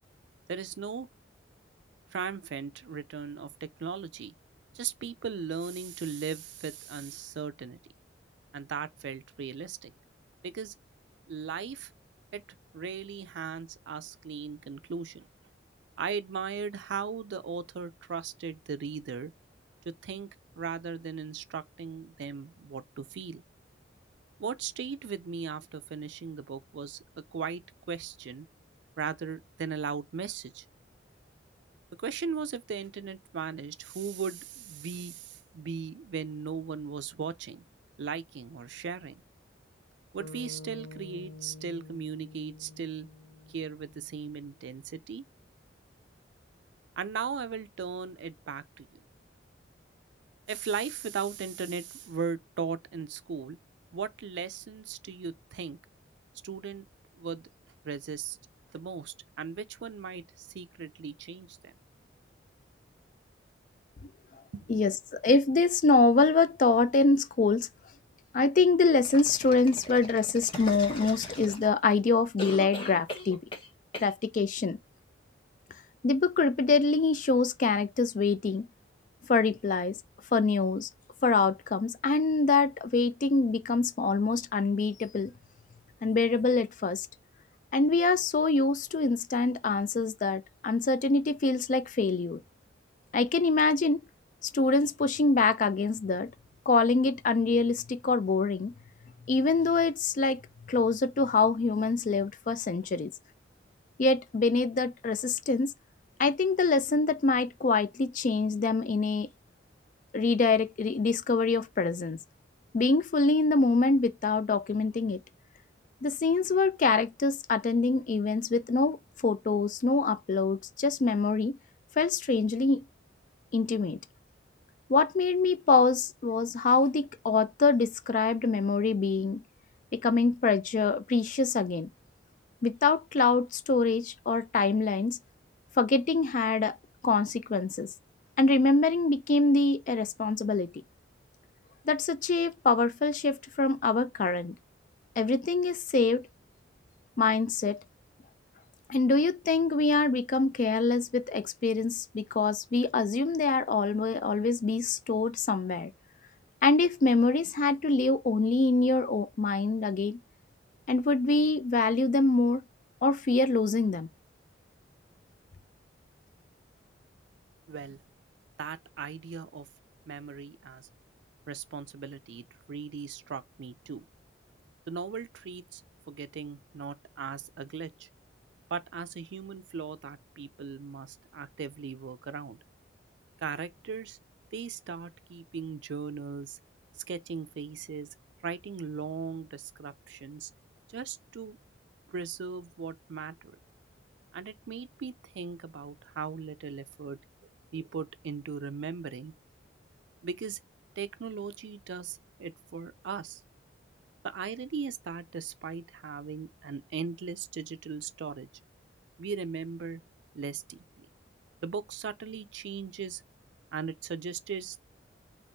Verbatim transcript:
There is no triumphant return of technology, just people learning to live with uncertainty. And that felt realistic because life, it really hands us clean conclusion. I admired how the author trusted the reader to think rather than instructing them what to feel. What stayed with me after finishing the book was a quiet question rather than a loud message. The question was, if the internet vanished, who would we be when no one was watching, liking, or sharing? Would we still create, still communicate, still care with the same intensity? And now I will turn it back to you. If life without internet were taught in school, what lessons do you think student would resist the most, and which one might secretly change them? Yes, if this novel were taught in schools, I think the lesson students would resist more, most is the idea of delayed grati- gratification. The book repeatedly shows characters waiting for replies, for news, for outcomes, and that waiting becomes almost unbeatable, unbearable at first. And we are so used to instant answers that uncertainty feels like failure. I can imagine students pushing back against that, calling it unrealistic or boring, even though it's like closer to how humans lived for centuries. Yet, beneath that resistance, I think the lesson that might quietly change them in a redirect rediscovery of presence, being fully in the moment without documenting it. The scenes were characters attending events with no photos, no uploads, just memory, felt strangely intimate. What made me pause was how the author described memory being becoming pressure, precious again. Without cloud storage or timelines, forgetting had consequences, and remembering became the a responsibility. That's such a powerful shift from our current. Everything is saved mindset. And do you think we are become careless with experience because we assume they are always always be stored somewhere? And if memories had to live only in your o- mind again, and would we value them more or fear losing them? Well, that idea of memory as responsibility, it really struck me too. The novel treats forgetting not as a glitch, but as a human flaw that people must actively work around. Characters, they start keeping journals, sketching faces, writing long descriptions just to preserve what mattered. And it made me think about how little effort we put into remembering because technology does it for us. The irony is that despite having an endless digital storage, we remember less deeply. The book subtly changes and it suggests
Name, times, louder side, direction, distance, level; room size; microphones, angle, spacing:
voice 1, 0.5-1.1 2.1-4.3 4.7-7.8 8.5-9.9 10.4-10.7 11.3-11.9 12.3-12.4 12.7-15.3 16.0-19.3 20.0-20.3 20.6-23.4 24.4-27.0 27.3-27.6 27.9-28.5 29.0-30.6 32.0-37.6 38.0-39.1 40.1-43.1 43.5-45.2 47.0-48.9 50.5-53.6 53.9-55.8 56.4-56.9 57.2-57.4 57.8-58.4 58.7-61.7 64.5-64.8 167.7-168.0 168.6-169.7 170.1-170.9 171.5-174.0 174.9-175.8 176.1-178.1 178.7-182.6 183.4-184.2 184.5-186.6 187.1-188.1 188.4-190.5 190.9-191.6 192.1-193.3 194.3-197.2 197.7-199.3 200.2-200.6 201.0-203.4 204.2-208.5 209.2-210.0 210.3-210.8 211.6-213.2 213.7-214.8, right 6 dB, 75° right, 0.4 m, -37 dB
sound 1, 40.2-44.4, left 2 dB, 80° left, 1.2 m, -48 dB
voice 2, 65.2-67.7 68.3-73.4 74.0-74.8 76.0-78.7 79.3-80.0 80.3-80.9 81.2-85.3 86.0-87.1 87.7-92.4 93.1-94.0 94.5-96.3 96.7-98.7 99.3-100.4 100.7-103.1 104.0-105.7 106.2-109.3 110.1-112.2 112.7-115.2 116.0-119.0 119.2-121.6 122.0-122.8 123.5-124.0 124.9-129.4 129.9-131.9 132.6-135.2 135.8-136.8 137.0-137.9 138.4-140.7 141.9-144.6 145.2-146.3 147.2-147.8 148.9-155.9 156.6-160.2 160.9-162.6 163.0-164.1, left 3 dB, 45° left, 0.4 m, -25 dB
sound 2, 69.0-71.9 72.4-73.7 73.9-74.1, left 1 dB, 30° left, 0.9 m, -39 dB
3.5 x 3.0 x 2.6 m
head